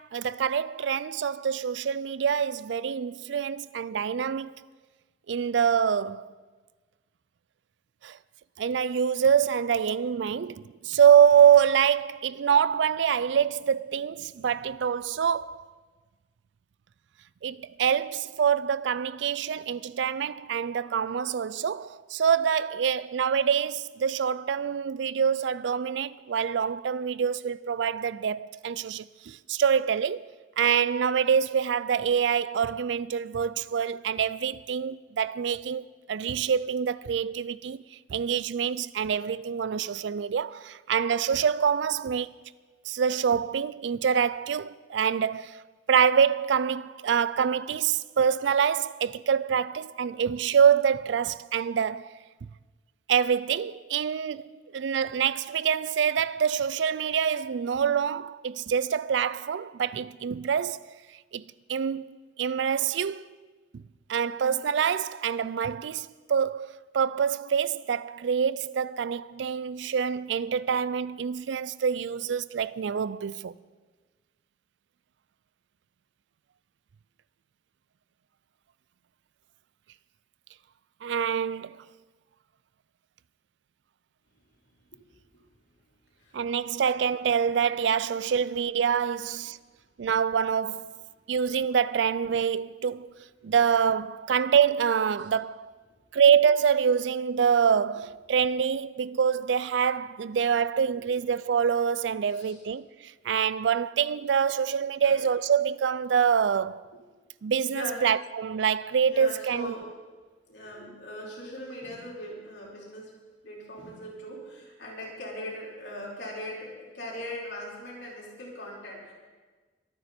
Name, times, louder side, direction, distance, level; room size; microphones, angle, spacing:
voice 1, 0.0-4.5 5.3-6.3 8.0-8.2 8.6-15.6 17.4-30.2 30.6-37.8 38.1-42.3 42.9-45.6 45.9-52.1 53.1-60.8 61.3-61.4 61.7-63.2 63.7-63.8 64.1-73.6 81.0-81.8 86.3-89.6 90.0-91.0 91.3-93.1 93.4-95.7 96.1-106.8 107.4-109.8, right 7 dB, 70° right, 0.4 m, -25 dB
voice 2, 107.7-108.1 109.1-109.9 110.5-113.1 113.4-119.1, left 1 dB, 75° left, 4.5 m, -40 dB
23.5 x 9.3 x 4.4 m
head